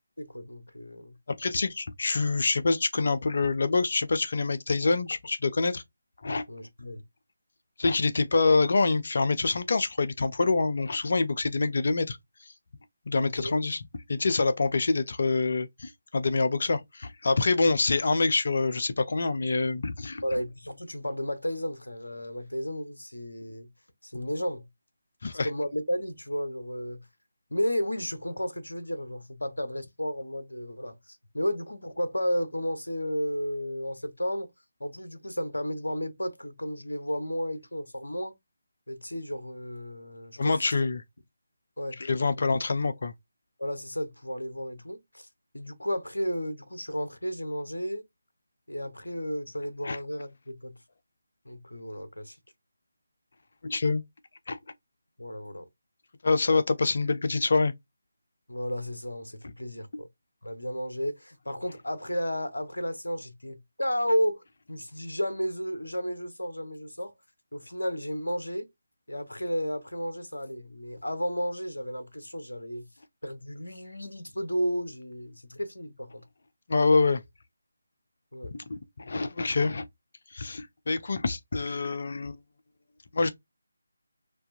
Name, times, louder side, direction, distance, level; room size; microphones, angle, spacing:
voice 1, 0.2-1.1 6.5-7.0 13.2-13.6 20.2-23.7 24.0-24.6 25.4-27.0 27.5-34.5 34.8-38.3 38.9-40.5 41.8-42.0 43.6-45.3 45.5-48.0 48.7-50.7 51.4-52.4 55.2-55.7 58.5-60.1 60.4-64.4 64.7-67.1 67.5-68.7 69.1-72.8 73.2-76.2 78.3-78.5, equal, 75° left, 0.8 m, -33 dB
voice 2, 1.3-5.8 6.2-6.4 7.8-12.2 13.1-13.8 14.1-20.2 25.2-25.5 40.4-41.0 42.0-43.1 49.8-50.0 53.6-54.0 54.5-54.6 56.2-57.7 76.7-77.2 78.5-79.9 80.3-82.4 83.1-83.3, left 3 dB, 50° left, 0.6 m, -26 dB
4.5 x 2.6 x 2.6 m
figure-of-eight pair, 155°, 0 cm